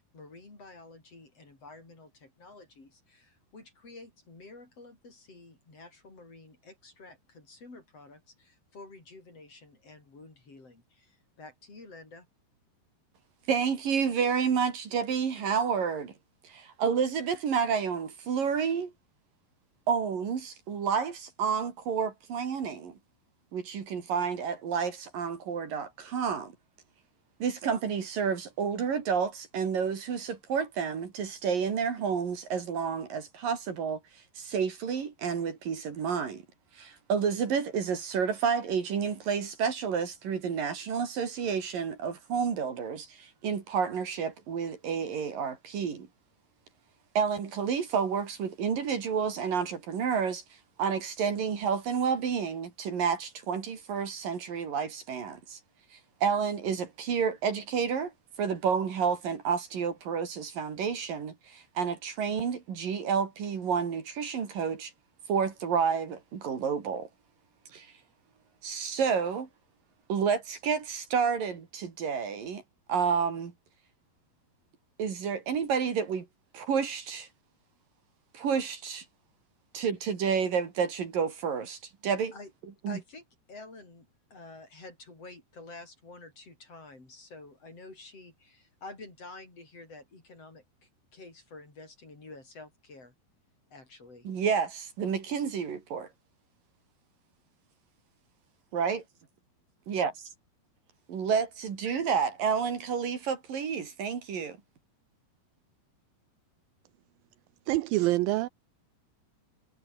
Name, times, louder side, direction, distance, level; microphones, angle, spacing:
voice 1, 0.0-12.3 82.3-82.5 82.9-93.1 93.7-94.3, left 3 dB, 35° left, 7.5 m, -49 dB
voice 2, 13.5-16.1 16.4-18.9 19.9-23.0 23.5-26.5 27.4-34.0 34.4-36.4 36.8-46.1 47.2-50.4 50.8-55.6 55.9-58.1 58.4-64.9 65.3-67.1 67.7-67.9 68.6-69.5 70.1-72.6 72.9-73.5 75.0-76.3 76.5-77.3 78.3-79.0 79.7-82.3 82.8-83.0 94.2-96.1 98.7-99.0 99.9-100.2 101.1-104.6, right 6 dB, 55° right, 4.4 m, -30 dB
voice 3, 107.7-108.5, right 18 dB, 90° right, 2.1 m, -26 dB
omnidirectional pair, 4.8 m